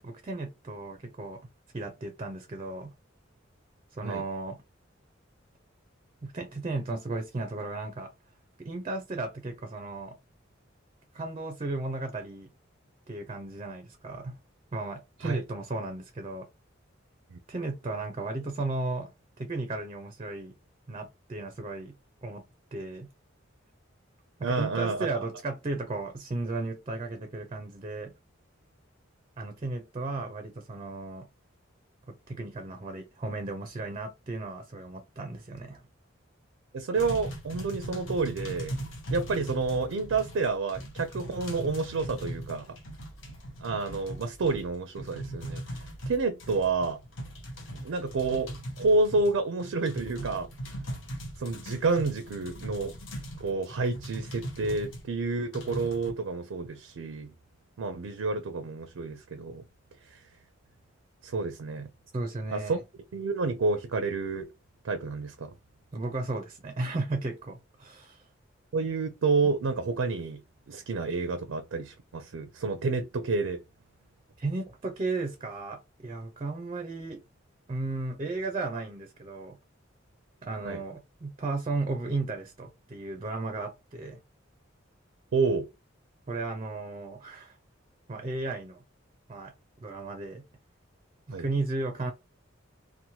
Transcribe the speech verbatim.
僕テネット結構好きだって言ったんですけど、そはい。のテ、テネットのすごい好きなところがなんか、インターステラーって結構その感動する物語っていう感じじゃないですか。まあまあテはい。ネットもそうなんですけど、テネットはなんか割とそのテクニカルに面白いなっていうのはすごい思って、なんかインタースうんうんテラーはどっちかっていうとこう心情に訴えかけてくる感じで、あのテネットは割とそのこうテクニカルな方で方面で面白いなっていうのはすごい思ったんですよね。うん。それは本当にその通りで、やっぱりそのインターステラーは脚本の面白さというか、あの、まあ、ストーリーの面白さですよね。テネットは、なんかこう、構造が面白いというか、その時間軸のこう配置、設定っていうところとかもそうですし、まあビジュアルとかも面白いですけど、そうですね。そうですよあ、そね。ういうのにこう惹かれるタイプなんですか？僕はそうですね。結構。というと、なんか他に好きな映画とかあったりします？そのテネット系で。テネット系ですか？いや、僕あんまり、うーん、映画じゃないんですけど、あはい。の、パーソン・オブ・インタレストっていうドラマがあって、おお。これあの、まあ、エーアイ の、まあ、ドラマで、はい。国中を監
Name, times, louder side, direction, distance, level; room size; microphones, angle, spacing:
voice 1, 0.0-1.4 1.7-2.9 3.9-4.6 6.2-8.1 8.6-10.2 11.1-12.5 13.1-14.4 14.7-16.5 17.5-19.1 19.4-20.5 20.9-21.9 22.2-22.4 22.7-23.1 24.4-28.1 29.4-31.3 32.3-35.8 62.1-62.8 65.9-68.3 68.8-68.9 74.4-77.2 77.7-79.6 80.4-84.2 86.3-87.6 88.1-88.8 89.3-90.4 91.3-92.1, right 3 dB, 30° right, 0.4 m, -35 dB
voice 2, 24.4-25.1 36.7-38.7 39.1-42.7 43.6-45.8 46.1-47.0 47.8-48.5 48.8-50.5 51.4-52.9 53.4-57.3 57.8-59.6 60.1-60.2 61.2-61.9 62.5-62.8 63.1-64.5 64.8-65.5 68.7-70.4 70.7-73.6 80.7-80.8 85.3-85.7 91.3-91.5, right 3 dB, 90° right, 0.4 m, -29 dB
sound 1, 36.9-55.0 55.5-56.1, equal, 75° left, 0.8 m, -39 dB
2.9 x 2.1 x 2.7 m
head